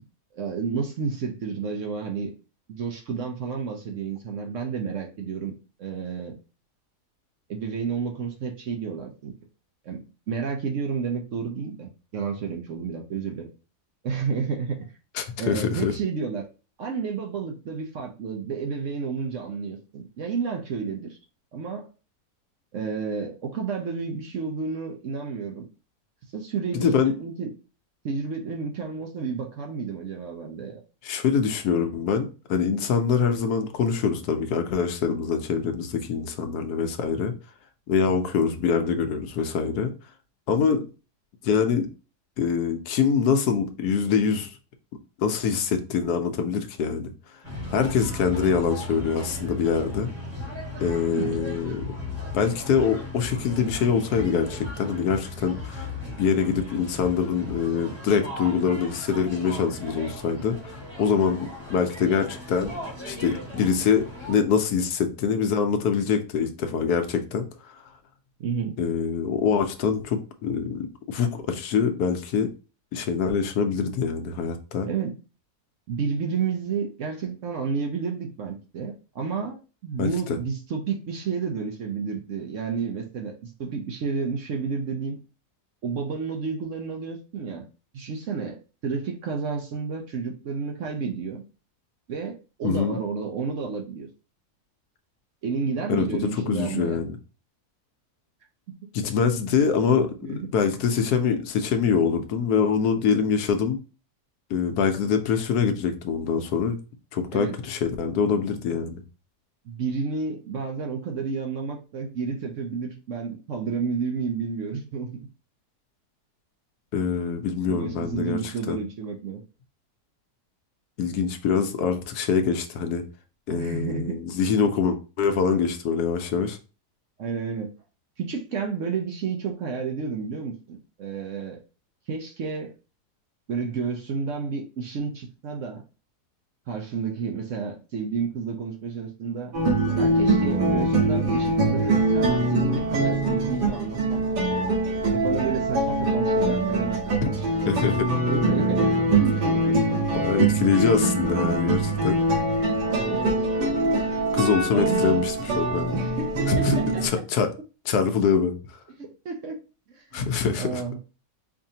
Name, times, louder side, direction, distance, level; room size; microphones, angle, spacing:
voice 1, 0.3-2.3 2.7-6.4 7.5-9.3 9.8-13.5 14.0-14.9 15.4-16.5 16.8-21.2 21.5-21.9 22.7-25.7 26.3-27.5 28.0-30.8 51.1-51.5 68.4-68.8 74.8-75.1 75.9-85.2 85.8-87.6 87.9-91.4 92.1-94.1 95.4-97.0 98.7-98.8 100.0-100.5 107.3-107.5 109.7-115.3 117.7-119.4 123.5-124.2 127.2-127.7 128.2-131.6 132.1-132.7 133.5-135.8 136.7-139.5 139.9-144.3 145.1-150.0 151.4-151.7 152.9-153.2 154.7-155.3 155.9-157.0 159.0-159.6 159.9-161.0, right 5 dB, 60° right, 0.8 m, -31 dB
voice 2, 15.1-15.9 26.7-27.1 31.0-37.3 37.9-39.9 40.5-40.9 41.4-41.9 42.4-44.5 45.2-47.1 47.7-50.1 50.8-51.8 52.3-55.9 56.2-60.6 61.0-62.7 63.1-67.5 67.7-67.8 68.8-72.5 72.9-74.9 80.0-80.4 92.6-93.0 95.9-96.1 96.5-97.2 98.9-103.8 104.5-106.8 107.1-109.0 116.9-118.8 121.0-123.0 123.5-126.6 147.2-147.3 147.7-148.1 150.1-152.2 154.3-155.9 156.5-157.5 157.9-158.6 160.1-160.8, left 6 dB, 75° left, 1.1 m, -24 dB
sound 1, 47.4-64.3, left 2 dB, 20° right, 1.2 m, -37 dB
sound 2, 139.5-157.1, right 2 dB, 90° right, 1.9 m, -23 dB
4.8 x 2.6 x 2.8 m
omnidirectional pair, 1.7 m